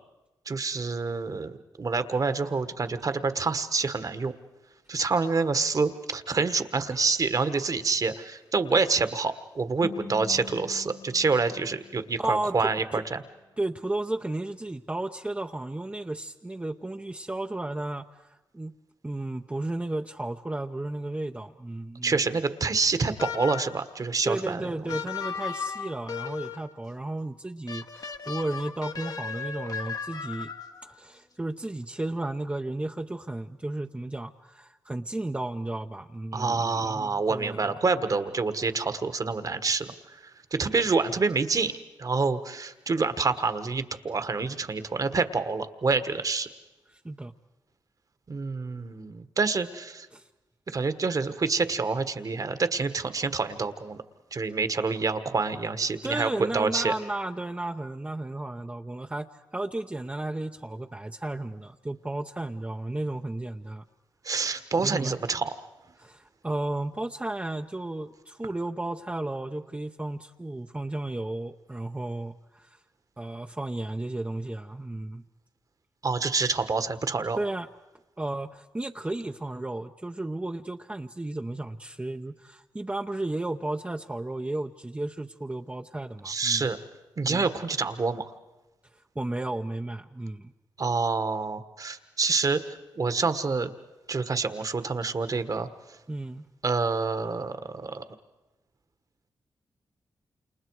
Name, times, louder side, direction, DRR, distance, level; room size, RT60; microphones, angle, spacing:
voice 1, 0.4-4.3 4.9-13.2 22.0-24.7 36.3-39.9 40.2-41.7 42.0-46.5 48.3-50.1 50.7-54.0 54.3-56.9 64.2-65.5 76.0-77.4 86.2-86.8 87.2-88.3 90.8-92.6 93.0-93.7 94.1-95.7 96.6-98.0, right 4 dB, 45° right, 11 dB, 1.4 m, -27 dB
Guitar, 9.8-12.8, left 6 dB, 70° left, 1.7 m, -44 dB
voice 2, 12.2-13.0 13.6-18.7 19.0-22.2 24.2-30.5 30.8-37.8 40.8-40.9 46.9-47.3 50.1-50.3 56.0-63.8 64.8-65.4 66.0-72.8 73.2-75.2 77.4-77.7 78.2-86.7 87.2-87.5 89.2-90.5 96.1-96.5, right 2 dB, 15° right, 3 dB, 0.7 m, -33 dB
sound 1, 23.2-23.9 24.9-26.7 27.7-30.9, left 6 dB, 50° left, 1.2 m, -36 dB
28.5 x 28.0 x 4.8 m, 1.1 s
cardioid pair, 65°, 8 cm